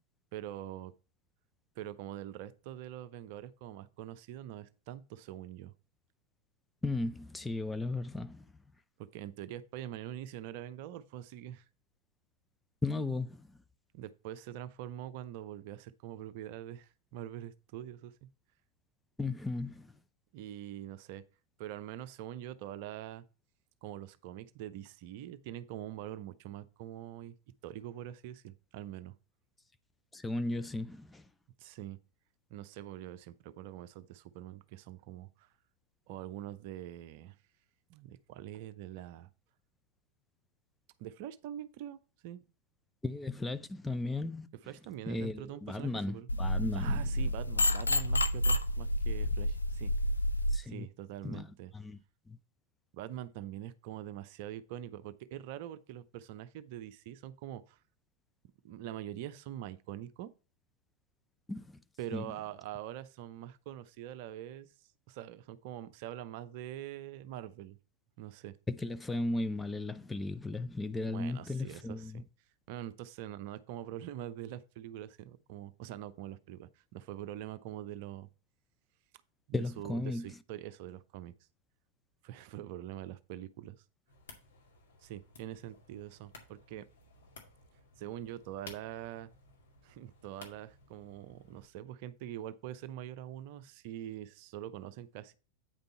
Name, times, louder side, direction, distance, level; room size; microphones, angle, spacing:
voice 1, 0.3-0.9 1.8-5.7 9.1-11.6 13.9-18.3 20.3-21.2 21.6-23.2 23.8-27.3 27.6-29.1 31.6-32.0 32.5-35.5 36.1-37.4 37.9-39.3 41.0-42.5 44.7-46.3 46.7-49.9 50.6-51.7 52.9-57.8 58.6-60.3 62.0-64.7 65.1-67.8 68.2-68.6 71.0-72.2 72.7-78.3 79.5-81.3 82.2-83.8 85.0-86.9 88.0-89.3 89.8-95.3, right 12 dB, 50° right, 0.6 m, -44 dB
voice 2, 6.8-8.5 12.8-13.5 19.2-19.9 30.1-31.2 43.0-44.5 45.1-47.1 50.5-50.9 51.2-52.0 52.3-52.4 61.5-61.8 62.1-62.4 68.7-72.2 79.5-80.3, left 2 dB, 10° left, 0.4 m, -36 dB
sound 1, 46.3-50.6, left 1 dB, 80° left, 0.4 m, -30 dB
sound 2, 84.1-91.7, left 3 dB, 60° left, 2.1 m, -57 dB
8.8 x 5.2 x 4.2 m
figure-of-eight pair, 90°, 0 cm